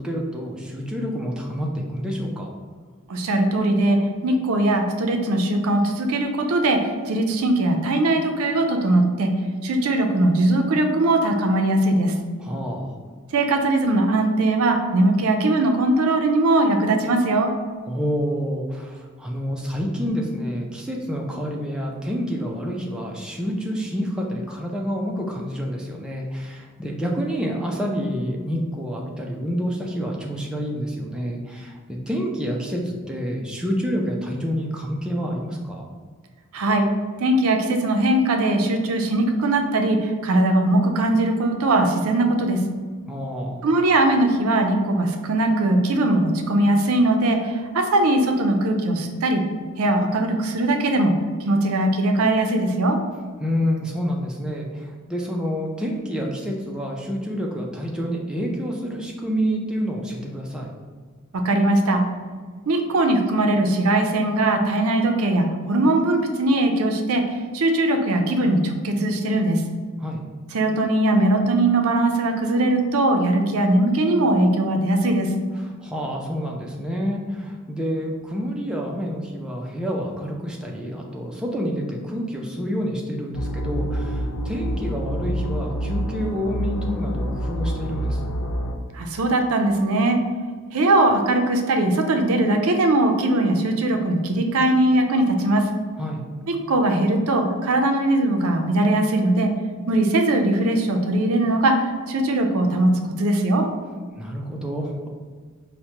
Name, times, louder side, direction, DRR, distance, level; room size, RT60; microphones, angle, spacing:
voice 1, 0.0-2.5 12.4-12.9 17.9-35.8 43.1-43.6 53.4-60.7 70.0-70.2 75.6-88.4 96.0-96.3 104.2-105.1, equal, 5° right, -1 dB, 0.3 m, -28 dB
voice 2, 3.1-9.3 9.6-12.1 13.3-17.5 36.5-36.9 37.2-42.6 43.6-49.4 49.8-53.0 61.3-62.0 62.7-67.3 67.5-69.6 70.5-75.3 88.9-90.2 90.7-95.7 96.5-99.5 99.9-102.9 103.2-103.6, right 1 dB, 70° right, 4 dB, 0.4 m, -20 dB
sound 1, 83.3-88.7, equal, 85° left, 0.4 m, -27 dB
4.5 x 2.1 x 2.8 m, 1.5 s
head